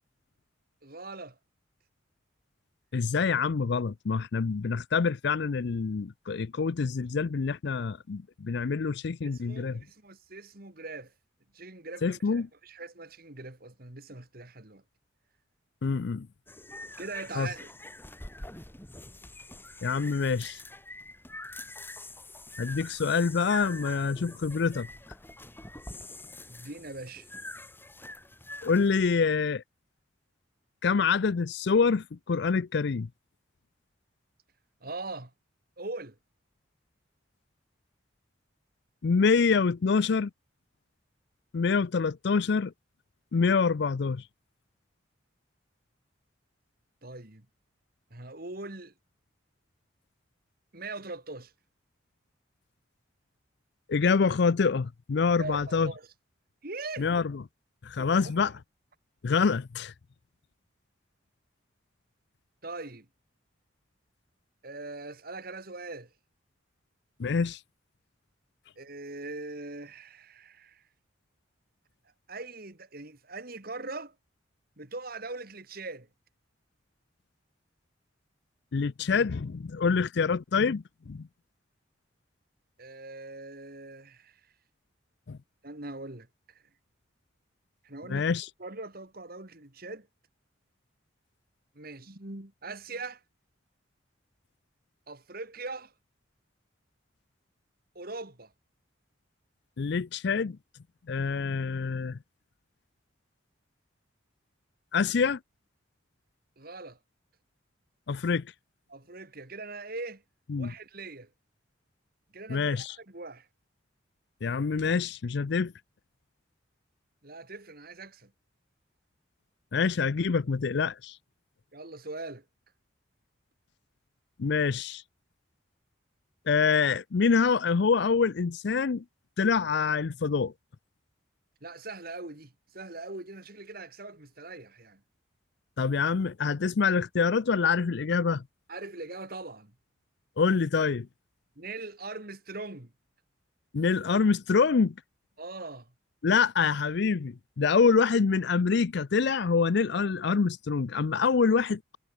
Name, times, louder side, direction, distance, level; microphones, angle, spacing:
voice 1, 0.8-1.4 9.2-11.1 11.5-14.8 17.0-17.7 26.5-27.3 34.8-35.3 35.8-36.2 47.0-47.5 48.1-48.9 50.7-51.5 55.4-56.1 56.6-57.1 58.0-58.3 62.6-63.1 64.6-66.1 68.8-70.8 72.3-74.1 74.8-76.1 82.8-84.4 85.6-86.6 87.8-88.2 88.6-90.1 91.7-93.2 95.1-95.9 97.9-98.5 106.6-107.0 108.9-110.2 110.6-111.3 112.3-113.5 117.2-118.3 121.7-122.4 131.6-135.0 138.7-139.7 141.6-142.9 145.4-145.9, right 3 dB, 50° right, 2.7 m, -41 dB
voice 2, 2.9-9.8 12.0-12.5 15.8-16.3 17.4-17.5 19.8-20.6 22.6-24.9 28.6-29.6 30.8-33.1 39.0-40.3 41.5-42.7 43.3-44.3 53.9-55.9 57.0-57.4 57.8-58.6 59.2-59.9 67.2-67.6 78.7-81.3 85.3-85.4 88.1-88.5 99.8-100.6 101.1-102.2 104.9-105.4 108.1-108.5 110.5-110.7 112.5-113.0 114.4-115.7 119.7-121.2 124.4-125.0 126.5-129.0 129.4-130.5 135.8-138.4 140.4-141.1 143.7-144.9 146.2-152.0, left 5 dB, 60° left, 0.5 m, -26 dB
sound 1, 16.5-29.2, left 2 dB, 10° left, 6.2 m, -45 dB
head